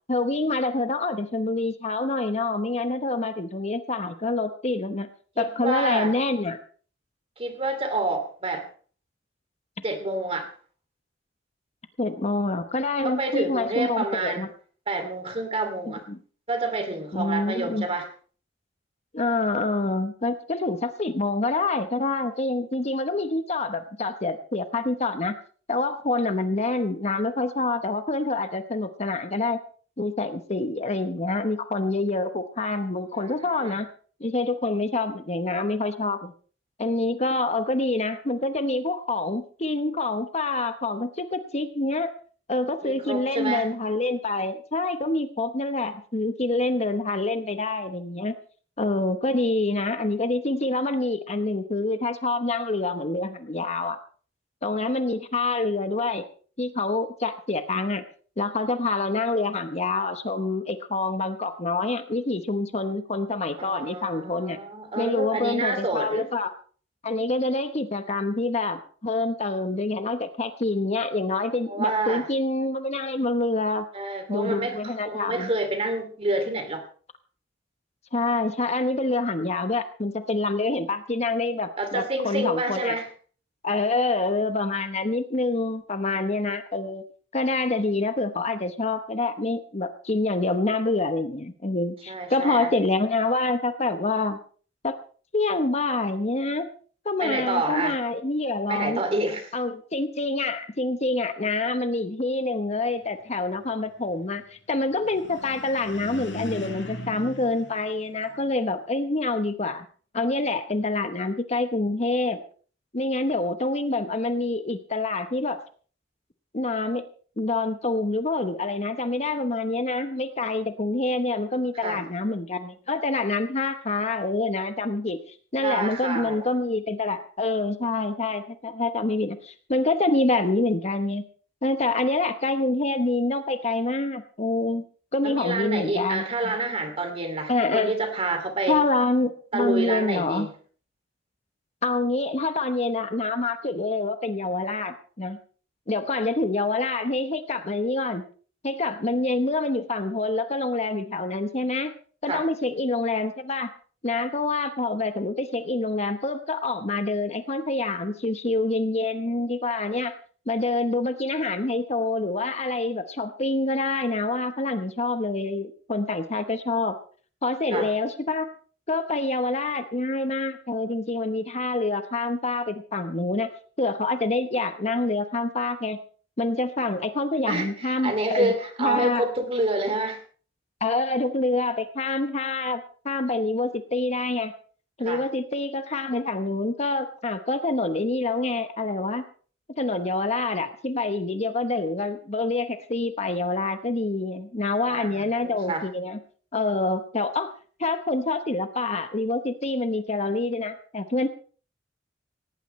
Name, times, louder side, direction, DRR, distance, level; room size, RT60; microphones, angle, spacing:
voice 1, 0.1-5.1 5.4-6.6 12.0-14.5 16.1-16.2 17.1-17.9 19.1-25.3 25.7-29.6 30.0-33.9 34.2-36.3 36.8-42.1 42.5-48.3 48.8-54.0 54.6-56.2 56.6-58.0 58.4-64.6 65.0-66.5 67.0-73.9 74.3-75.5 78.1-83.0 83.6-87.0 87.3-94.4 94.8-95.0 95.3-96.7 97.0-99.0 99.5-109.8 110.1-112.4 112.9-115.6 116.5-117.0 117.4-125.2 125.5-131.2 131.6-134.8 135.1-136.3 137.5-137.9 138.7-140.5 141.8-145.4 145.9-148.2 148.6-151.9 152.2-153.7 154.0-160.1 160.5-167.0 167.4-168.5 168.9-173.5 173.8-176.0 176.4-178.5 178.8-179.2 180.8-184.5 185.0-189.2 189.8-196.2 196.5-197.5 197.8-201.3, left 2 dB, 35° left, 9 dB, 0.9 m, -26 dB
voice 2, 5.4-6.1 7.4-8.6 9.8-10.5 13.0-14.5 14.9-16.0 16.5-18.1 32.9-33.3 33.6-33.8 42.8-43.7 63.6-66.3 71.7-72.3 73.9-76.8 81.8-83.0 92.1-92.8 97.2-98.0 98.7-99.5 121.8-122.0 125.6-126.4 135.2-138.8 139.5-140.5 152.3-152.4 167.7-167.9 177.5-180.2 185.0-185.2 194.9-195.8, right 2 dB, 30° right, 7 dB, 2.5 m, -28 dB
sound 1, 105.0-108.6, left 1 dB, 70° left, 4.9 m, -39 dB
18.0 x 18.0 x 3.2 m, 0.42 s
head